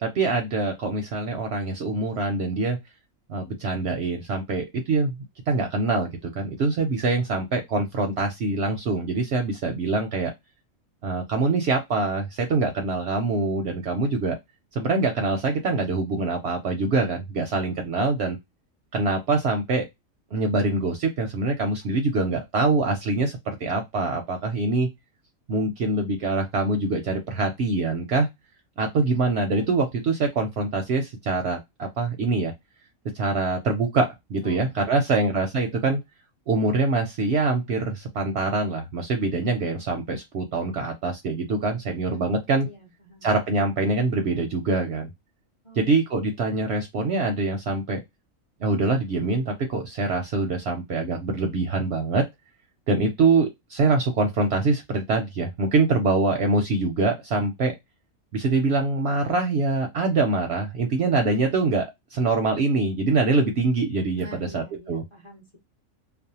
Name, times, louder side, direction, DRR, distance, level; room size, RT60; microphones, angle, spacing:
voice 1, 0.0-2.8 3.3-5.2 5.5-6.1 6.3-10.3 11.0-14.4 14.7-18.4 18.9-19.9 20.3-24.9 25.5-28.3 28.8-32.5 33.1-36.0 36.5-42.7 43.2-45.1 45.8-48.0 48.6-52.3 52.9-57.7 58.3-65.0, right 3 dB, 65° right, 4 dB, 0.7 m, -24 dB
voice 2, 34.4-35.4 42.1-43.3 45.6-45.9 46.3-46.4 64.2-65.6, left 2 dB, 25° left, -2 dB, 0.8 m, -46 dB
2.5 x 2.1 x 2.7 m, 0.18 s
omnidirectional pair, 1.4 m